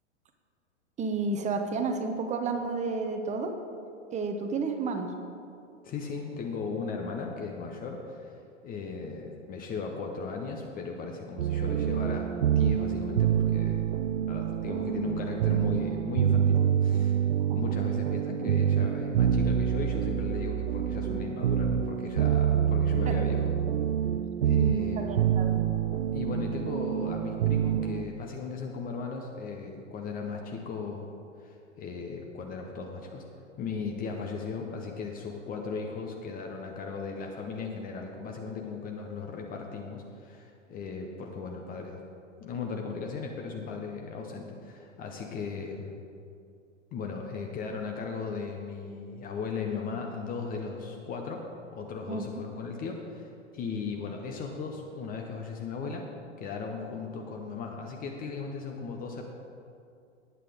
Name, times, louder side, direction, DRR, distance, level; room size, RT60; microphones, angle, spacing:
voice 1, 1.0-3.5 4.1-5.1 17.4-17.6 23.1-23.2 25.0-25.6 52.1-52.3, right 4 dB, 20° right, 5 dB, 1.0 m, -31 dB
voice 2, 5.8-8.3 8.6-13.9 14.3-17.2 17.5-23.5 24.4-25.2 26.1-31.1 31.4-33.2 33.6-42.0 42.4-45.9 46.9-51.4 51.7-56.1 56.4-59.2, left 5 dB, 25° left, 2 dB, 1.0 m, -37 dB
sound 1, 11.4-28.0, right 9 dB, 65° right, 0.5 m, -27 dB
18.5 x 8.5 x 3.7 m, 2.5 s
figure-of-eight pair, 100°, 37 cm